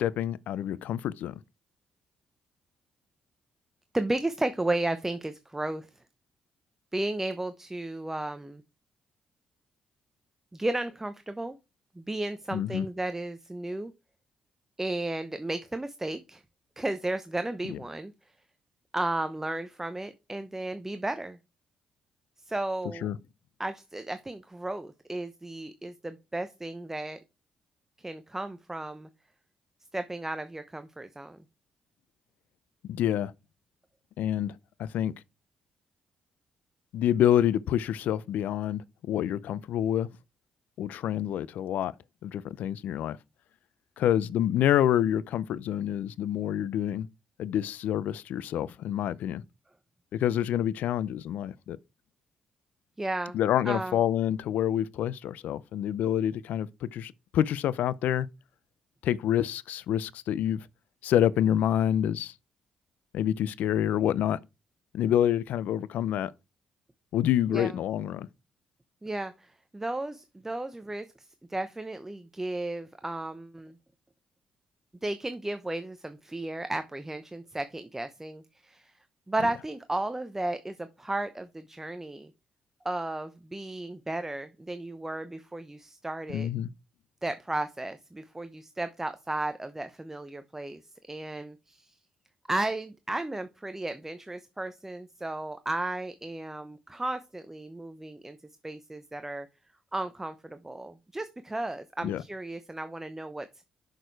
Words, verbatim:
stepping out of your comfort zone? The biggest takeaway, I think, is growth. Being able to um, get uncomfortable, be in something Mhm. that is new, and make the mistake, because there's going to be Yeah, one, um, learn from it, and then be better. for So sure. I just I think growth is the is the best thing that can come from stepping out of your comfort zone. Yeah, and I think the ability to push yourself beyond what you're comfortable with will translate to a lot of different things in your life. Because the narrower your comfort zone is, the more you're doing a disservice to yourself, in my opinion. Because there's gonna be challenges in life that Yeah. that aren't gonna Um, fall into where we've placed ourselves, and the ability to kind of put your put yourself out there, take risks, risks that you've set up in your mind as maybe too scary or whatnot, and the ability to kind of overcome that will do you great in yeah. the long run. Yeah. Those those risks definitely give um they can give way to some fear, apprehension, second guessing. But I Yeah. think all of that is a part of the journey of being better than you were before you started Mhm. that process, before you stepped outside of that familiar place. And I I'm a pretty adventurous person, so I am constantly moving into spaces that are uncomfortable just because I'm Yeah. curious and I want to know what's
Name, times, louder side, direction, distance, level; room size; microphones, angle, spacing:
voice 1, 0.0-1.4 12.5-12.9 17.7-17.8 23.0-23.2 32.9-33.3 34.2-34.5 34.8-35.1 36.9-40.1 40.8-41.9 42.2-43.2 44.0-47.1 47.4-49.4 50.1-51.8 53.3-58.3 59.0-60.7 61.0-62.3 63.1-64.4 64.9-66.3 67.1-68.3 86.3-86.7 102.0-102.2, left 11 dB, 80° left, 0.5 m, -27 dB
voice 2, 3.9-5.9 6.9-8.6 10.5-11.6 12.0-13.9 14.8-16.4 16.8-18.1 18.9-21.4 22.5-23.1 23.6-27.2 28.0-29.1 29.9-31.4 53.0-53.4 53.6-54.0 67.5-67.8 69.0-73.8 75.0-78.9 79.3-82.3 82.8-86.5 87.2-90.8 91.1-92.0 92.5-98.4 98.6-99.5 99.9-103.6, right 2 dB, 15° right, 0.8 m, -34 dB
6.6 x 6.5 x 4.6 m
cardioid pair, 70°, 3 cm